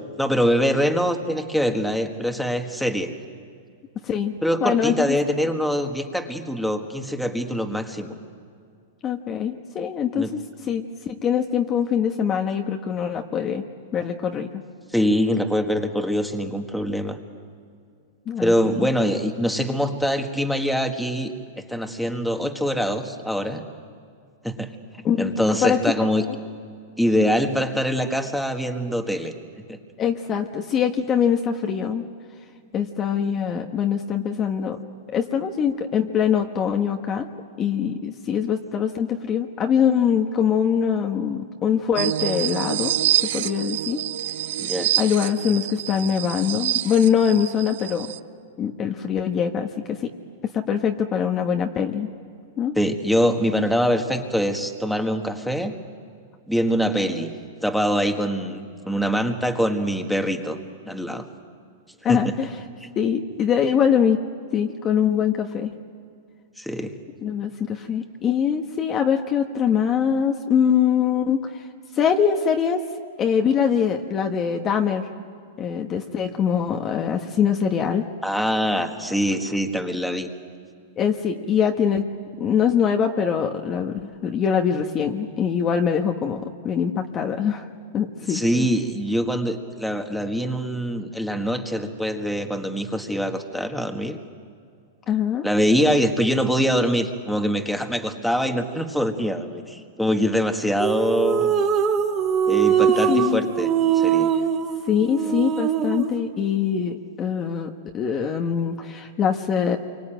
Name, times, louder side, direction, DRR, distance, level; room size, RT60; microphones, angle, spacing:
voice 1, 0.2-3.1 4.4-8.1 10.2-10.3 14.9-17.2 18.4-23.6 24.4-24.7 25.2-26.2 27.0-29.3 29.7-29.8 44.6-44.9 52.7-55.7 56.5-57.3 57.6-60.6 60.9-61.2 62.1-62.3 66.6-66.9 78.2-80.3 88.3-94.2 95.4-101.5 102.5-104.3, equal, ahead, 5 dB, 1.7 m, -24 dB
voice 2, 4.0-5.2 9.0-13.6 13.9-14.6 18.3-18.9 25.0-25.3 25.6-25.8 30.0-32.0 32.7-34.8 35.1-37.3 37.6-42.9 43.2-44.0 44.6-48.1 48.6-50.1 50.5-52.1 52.6-52.8 62.0-62.5 63.0-64.2 64.5-65.7 67.2-71.7 71.9-72.8 73.2-75.1 75.6-78.0 81.0-82.1 82.4-87.7 87.9-88.7 95.1-95.5 103.1-103.5 104.9-109.8, left 7 dB, 25° left, 4 dB, 1.2 m, -23 dB
sound 1, 42.0-48.2, right 13 dB, 65° right, 0.7 m, -26 dB
sound 2, 100.8-106.2, right 8 dB, 30° right, 2.3 m, -22 dB
27.5 x 24.0 x 9.0 m, 2.3 s
hypercardioid pair, 140°, 0 cm